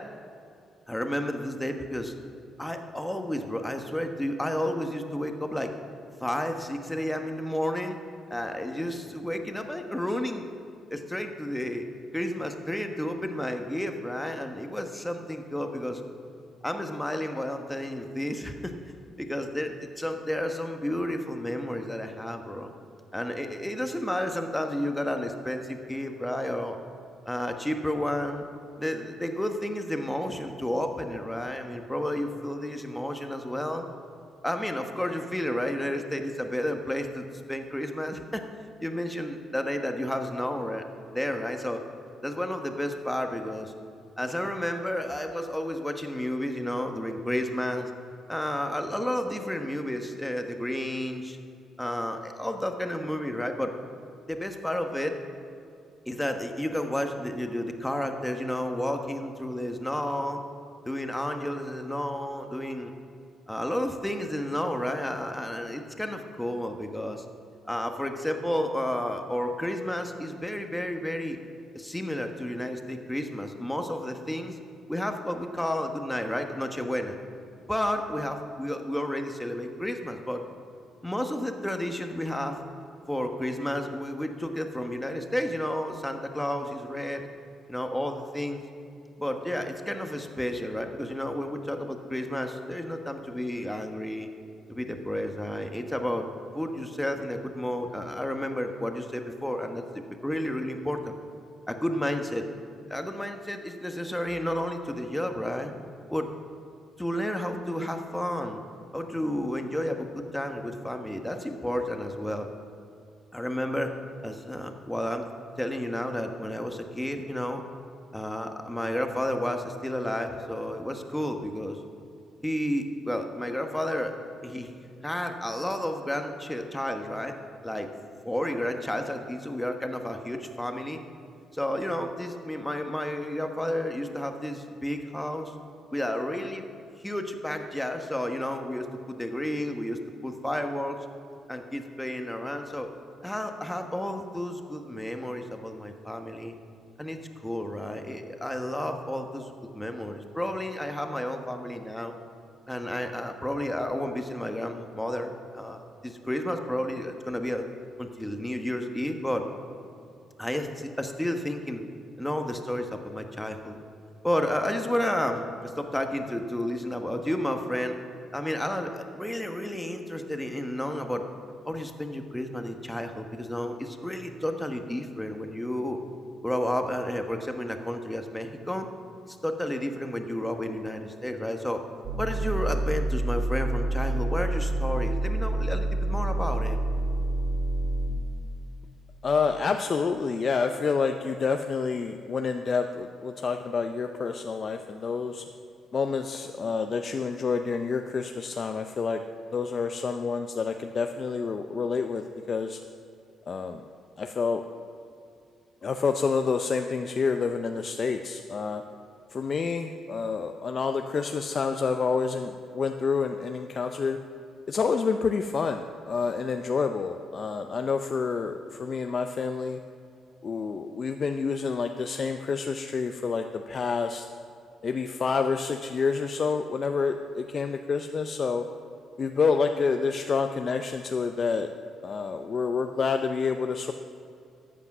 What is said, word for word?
I remember this day because I always, bro, I swear to you, I always used to wake up like five, six a m in the morning, uh, just waking up and running straight to the Christmas tree to open my gift, right? And it was something cool because I'm smiling while I'm telling you this because there, it's some, there are some beautiful memories that I have, bro. And it, it doesn't matter sometimes if you got an expensive gift, right, or a cheaper one. The, the good thing is the emotion to open it, right? I mean, probably you feel this emotion as well. I mean, of course you feel it, right? United States is a better place to spend Christmas. You mentioned that day that you have snow right there, right? So that's one of the best part because as I remember, I was always watching movies, you know, during Christmas. Uh, a, a lot of different movies, uh, The Grinch, uh, all that kind of movie, right? But the best part of it is that you can watch the, the, the characters, you know, walking through the snow, doing angels in the snow, doing uh, a lot of things in the snow, right? Uh, and it's kind of cool because, uh, for example, uh, our Christmas is very, very, very similar to United States Christmas. Most of the things we have what we call good night, right? Noche Buena, but we have we, we already celebrate Christmas. But most of the traditions we have for Christmas, we, we took it from United States, you know, Santa Claus is red, you know, all the things. But yeah, it's kind of special, right? Because, you know, when we talk about Christmas, there is no time to be angry, to be depressed, right? It's about put yourself in a good mode. Uh, I remember what you said before, and that's really, really important. A good mindset. A good mindset is necessary not only to the job, right? But to learn how to have fun, how to enjoy a good time with family. That's important as well. I remember as uh, while I'm telling you now that when I was a kid, you know, uh, my grandfather was still alive, so it was cool because he, well, my grandfather, he had a lot of grandchild, right? Like forty grandchilds at least, so we are kind of a huge family. So, you know, this, me, my, my grandfather used to have this big house with a really huge backyard. So, you know, we used to put the grill, we used to put fireworks, and kids playing around. So I have, I have all those good memories about my family, and it's cool, right? I love all those good memories. Probably I have my own family now, and I uh, probably I won't visit my grandmother uh, this Christmas. Probably it's gonna be uh until New Year's Eve, but I am st- I'm still thinking and all the stories about my childhood. But uh, I just wanna stop talking to, to listen about you, my friend. I mean, I'm really, really interested in, in knowing about how you spend your Christmas in childhood because now it's really totally different when you grow up, uh, for example, in a country as Mexico. It's totally different when you grow up in the United States, right? So, what is your adventures, my friend, from childhood? What are your stories? Let me know a little bit more about it. Uh, absolutely, yeah. I feel like you definitely went in depth with, with talking about your personal life and those moments uh, that you enjoyed during your Christmas time. I feel like those are some ones that I could definitely re- relate with because um, I felt I felt some of those same things here living in the States. Uh, for me, uh, on all the Christmas times I've always in, went through and, and encountered, it's always been pretty fun uh, and enjoyable. Uh, I know for for me and my family, ooh, we've been using like the same Christmas tree for like the past maybe five or six years or so. Whenever it came to Christmas, so we've built like a, this strong connection to it that uh, we're we're glad to be able to. Sort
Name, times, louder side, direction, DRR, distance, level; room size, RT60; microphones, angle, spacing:
voice 1, 0.9-2.1 2.6-5.7 6.2-8.0 8.3-10.5 10.9-11.9 12.1-16.0 16.6-18.7 19.2-22.7 23.1-26.8 27.2-28.5 28.8-33.8 34.4-38.4 38.8-40.8 41.1-41.8 42.2-43.7 44.2-47.9 48.3-51.4 51.8-53.7 54.3-55.2 56.1-60.4 60.8-62.9 63.5-67.2 67.6-71.4 71.7-74.6 74.9-77.1 77.7-80.4 81.0-82.6 83.1-87.3 87.7-88.6 89.2-94.3 94.7-96.3 96.5-101.1 101.7-102.5 102.9-105.7 106.1-106.3 107.0-108.6 108.9-112.5 113.3-113.9 114.2-115.3 115.6-117.6 118.1-121.8 122.4-124.2 124.4-124.7 125.0-127.3 127.6-127.9 128.2-131.0 131.5-135.5 135.9-136.6 137.0-141.0 141.5-142.9 143.2-146.5 147.0-152.1 152.7-157.7 158.0-159.5 160.4-161.8 162.2-163.8 164.2-168.0 168.3-171.3 171.6-176.0 176.4-178.9 179.3-181.8 182.2-186.8, left 1 dB, 5° left, 5 dB, 1.2 m, -31 dB
sound 1, 182.0-188.1, right 1 dB, 50° right, 2.9 m, -27 dB
voice 2, 189.2-195.4 195.9-199.2 199.5-202.8 203.5-203.8 204.2-204.6 205.8-208.8 209.3-214.2 214.7-219.8 220.4-224.3 224.8-228.7 229.2-231.7 232.0-233.9, left 5 dB, 45° left, 6 dB, 0.5 m, -28 dB
13.5 x 8.5 x 6.1 m, 2.4 s
cardioid pair, 90°, 0 cm